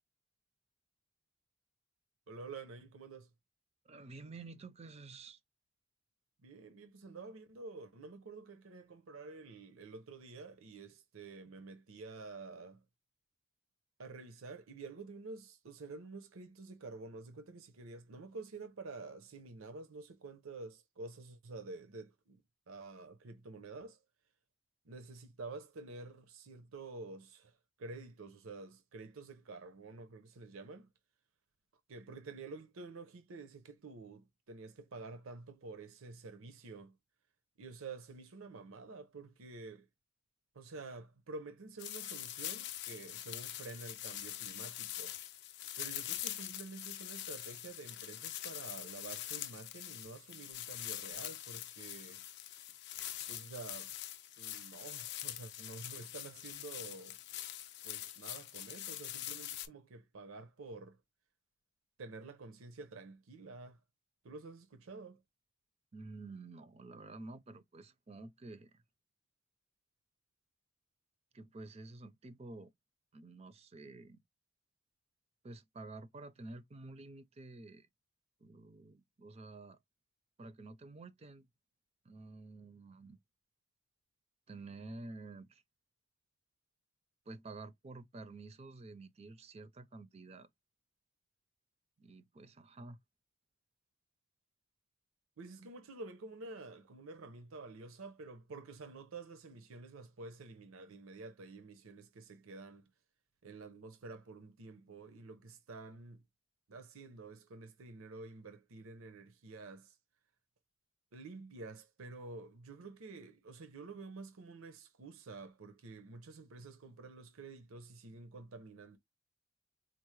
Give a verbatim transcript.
Hola, hola, Nain, ¿cómo andas? Ah, bien, bien, ¿y tú qué haces? Bien, bien, pues andaba viendo, no me acuerdo qué quería comprar el, el otro día y este, me metí a, a revisar y vi algo de unos, o sea, eran unos créditos de carbono, haz de cuenta que si querías, no me acuerdo si era para, si minabas no sé cuántas cosas, o sea, de, de ah, criptomonedas, necesitabas tener ciertos créditos, o sea, créditos de carbono, creo que se les llaman. Que porque tenía el ojito de una hojita y decía que tú tenías que pagar tanto por ese servicio. Y o sea, se me hizo una mamada porque, o sea, prometen ser una solución que según frena el cambio climático. Pero yo creo que simplemente es una estrategia de empresas para lavar su imagen y no asumir un cambio real porque, pues, o sea, no, o sea, no, no están haciendo pues nada con eso. O sea, simplemente es como que pagar por tener la conciencia tranquila. ¿Tú los has escuchado? Mm, No, la verdad no, pero pues supongo que, que pues eso es un tipo, no sé, pues pagar para tener como un límite, uh, o sea, para que no te multen, mm, tener, pues pagar por permisos de emitir cierta cantidad y pues ajá. Pues es que muchos lo ven como una, como una herramienta valiosa, pero porque, o sea, no todas las emisiones las puedes eliminar de inmediato. Hay emisiones que se quedan en la atmósfera por un tiempo y lo que están haciendo es con este dinero invertir en energías limpias, pero yo creo que, o sea, yo lo veo más como una excusa porque muchas empresas compran los créditos y siguen contaminando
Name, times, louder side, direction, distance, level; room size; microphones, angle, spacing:
voice 1, 2.3-3.3 6.4-12.8 14.0-22.4 22.7-24.0 24.8-30.9 31.9-37.0 37.6-39.9 40.5-45.1 45.8-52.2 53.3-53.9 54.4-57.2 57.8-61.0 62.0-63.8 64.2-65.2 95.4-102.9 103.4-106.2 106.7-110.0 111.1-119.0, right 3 dB, 80° right, 0.7 m, -49 dB
voice 2, 3.9-5.4 65.9-68.8 71.3-72.7 73.1-74.2 75.4-77.9 78.4-79.8 80.4-81.5 82.0-83.2 84.5-85.6 87.3-90.5 92.0-93.0, right 3 dB, 30° right, 0.4 m, -50 dB
sound 1, 41.8-59.7, left 12 dB, 55° left, 0.4 m, -44 dB
4.5 x 2.0 x 3.0 m
head